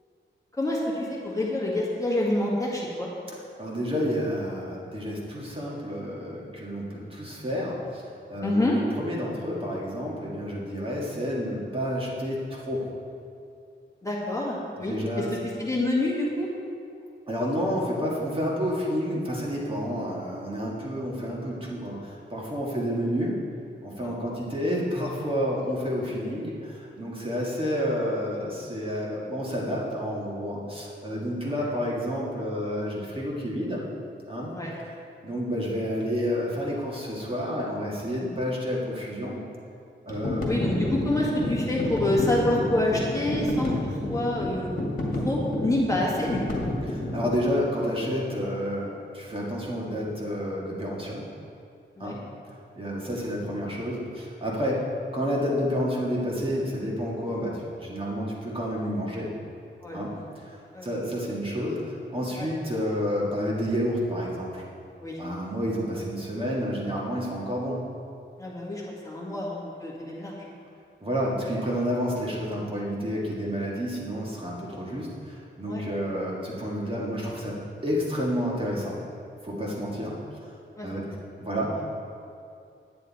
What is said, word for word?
Comment est-ce que tu fais pour réduire le gaspillage alimentaire chez toi? Alors déjà, il y a des gestes tout simples, heu, que l'on peut tous faire. Heu, Mmh le mh. premier d'entre eux, par exemple, eh bien, je dirais, c'est ne pas acheter trop. D'accord, oui. Déjà, Est-ce que tu fais des menus du coup? alors non, on fait pas on fait un peu au feeling, enfin ça dépend, heu, on est un peu on fait un peu tout, hein. Parfois on fait des menus, on fait en quantité, parfois on fait au feeling, donc c'est assez, heu, c'est, heu, on s'adapte, hein, en gros, hein. Heu, donc là, par exemple, heu, j'ai le frigo qui est vide, hein, Ouais. donc bah, je vais aller, heu, faire les courses ce soir et on va essayer de pas acheter à profusion. Heu Oui, donc du coup, comment est-ce que tu fais pour, heu, savoir quoi acheter sans que ce soit, heu, trop ni pas assez du coup? Alors déjà, quand tu achètes, heu, tu fais attention aux dates, heu, de péremption, hein. Ouais. Et heu, ça, c'est la première chose. Après, quand la date de péremption elle est passée, ça dépend quoi, bah, tu généralement, tu peux quand même le manger, Ouais. hein. Ouais, ouais. Ça ça, c'est une chose. Ouais. Ensuite, heu, bah, des yaourts, par exemple. Oui. Ben, moi, ils ont passé une semaine, généralement, ils sont encore bons. Ah bah oui, je crois que c'est un mois, donc heu, tu es même large. Voilà, parce qu'ils prennent en avance les choses, hein, pour éviter qu'il y ait des maladies, sinon ce serait un peu trop juste. Donc Ouais. heu, de ce point de vue-là, moi, je trouve ça extrêmement intéressant, faut pas se mentir. Ouais, Heu, voilà.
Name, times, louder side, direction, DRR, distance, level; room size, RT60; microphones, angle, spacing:
voice 1, 0.6-3.1 8.4-8.8 14.0-16.5 23.9-24.1 31.5-31.7 34.5-34.7 38.2-38.4 40.4-44.7 45.1-46.4 52.0-52.2 59.8-60.0 60.7-60.9 62.4-62.5 65.0-65.2 68.4-70.5 75.7-75.8 80.8-80.9, left 1 dB, 15° left, -5 dB, 1.7 m, -27 dB
voice 2, 3.6-8.0 8.3-12.9 14.8-15.3 17.3-23.4 23.8-33.8 34.2-34.5 35.2-39.4 40.0-40.4 46.8-51.2 52.0-52.2 52.7-59.3 59.9-64.6 65.2-67.9 71.0-77.6 77.8-79.0 79.4-80.2 80.8-81.1 81.4-81.9, equal, 25° right, -4 dB, 1.8 m, -30 dB
sound 1, 40.1-47.4, left 1 dB, 45° left, 2.0 m, -30 dB
10.0 x 9.5 x 4.2 m, 2.5 s
wide cardioid pair, 120°, 20 cm